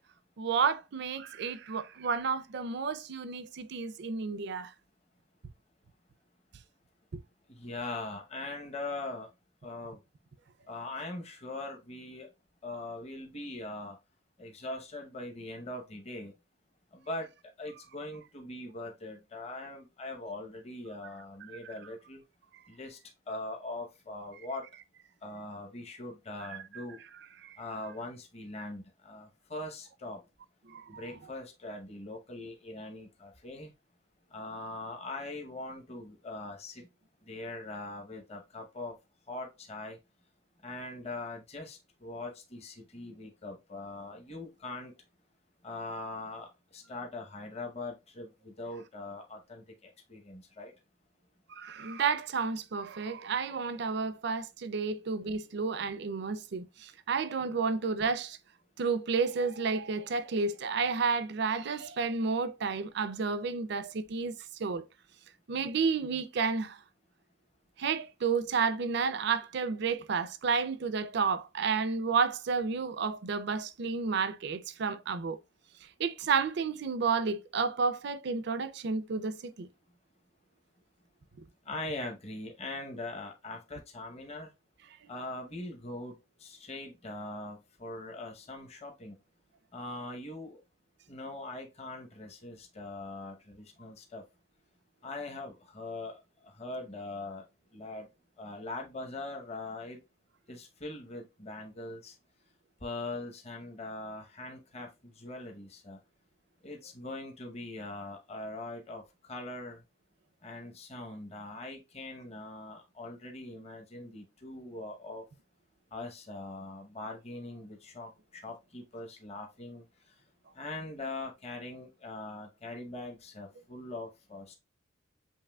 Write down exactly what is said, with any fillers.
What makes it w- one of the most unique cities in India? Yeah, and uh, uh, uh, I am sure we uh, will be uh, exhausted by the end of the day, but it's going to be worth it. I I have already uh, made a little list uh, of uh, what uh, we should uh, do uh, once we land. Uh, first stop, breakfast at the local Irani cafe. Uh, I want to uh, sit there uh, with a cup of hot chai and uh, just watch the city wake up. Uh, you can't uh, start a Hyderabad trip without uh, authentic experience, right? That sounds perfect. I want our first day to be slow and immersive. I don't want to rush through places like a checklist. I had rather spend more time observing the city's soul. Maybe we can head to Charminar after breakfast, climb to the top, and watch the view of the bustling markets from above. It's something symbolic, a perfect introduction to the city. I agree. And uh, after Charminar, uh, we'll go straight uh, for uh, some shopping. Uh, you know, I can't resist uh, traditional stuff. I have heard, heard uh, Lad, uh, Lad Bazaar uh, it is filled with bangles, pearls, and uh, handcraft jewelries. Uh, it's going to be uh, a ride of color and sound. Uh, I can uh, already imagine the two uh, of us uh, bargaining with shop shopkeepers, laughing and uh, carrying uh, carry bags uh, full of uh,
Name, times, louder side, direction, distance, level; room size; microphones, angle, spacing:
voice 1, 0.4-4.7 7.1-7.2 27.4-27.6 30.7-31.0 51.5-58.4 58.8-64.3 64.6-64.8 65.5-66.8 67.8-75.4 76.0-79.7, right 5 dB, 60° right, 0.4 m, -31 dB
voice 2, 7.5-9.3 9.6-10.0 10.7-12.3 12.6-14.0 14.4-16.3 16.9-17.3 17.6-22.2 22.7-23.0 23.3-24.6 25.2-27.0 27.6-30.2 30.9-33.7 34.3-36.9 37.3-38.9 39.3-40.0 40.6-44.9 45.6-50.7 81.6-84.5 85.1-86.1 86.4-89.2 89.7-90.6 91.1-94.2 95.0-97.4 97.7-98.1 98.4-100.0 100.5-102.1 102.8-106.0 106.6-109.8 110.4-115.2 115.9-119.8 120.5-124.5, left 2 dB, 35° left, 0.8 m, -41 dB
7.2 x 3.0 x 2.2 m
head